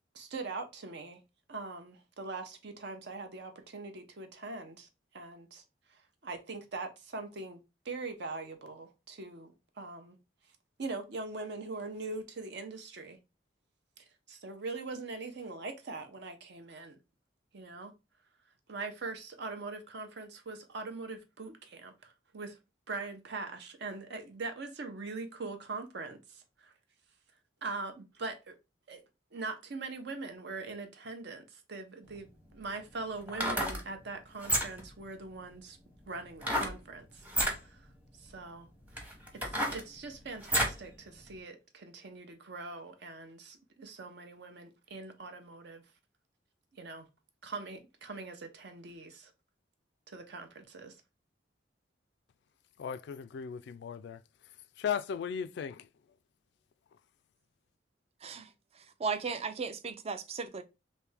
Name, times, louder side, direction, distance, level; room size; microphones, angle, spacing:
voice 1, 0.1-1.2 1.5-5.6 5.9-10.2 10.8-13.2 14.0-17.0 17.5-17.9 18.7-22.6 22.9-26.7 27.6-28.5 28.9-29.0 29.3-35.8 36.1-37.3 37.5-37.9 38.2-38.7 38.9-39.1 39.4-45.8 46.7-47.1 47.4-49.3 50.1-51.0, right 3 dB, 65° right, 0.7 m, -42 dB
sound 1, 32.1-32.2 33.2-33.8 34.4-34.9 36.4-36.8 37.2-37.6 38.3-38.4 38.9-40.8 41.3-41.4, equal, 10° right, 0.8 m, -31 dB
voice 2, 52.8-54.2 54.8-55.9, left 7 dB, 65° left, 0.3 m, -36 dB
voice 3, 59.0-60.6, right 5 dB, 35° right, 0.4 m, -35 dB
3.3 x 2.7 x 3.3 m
head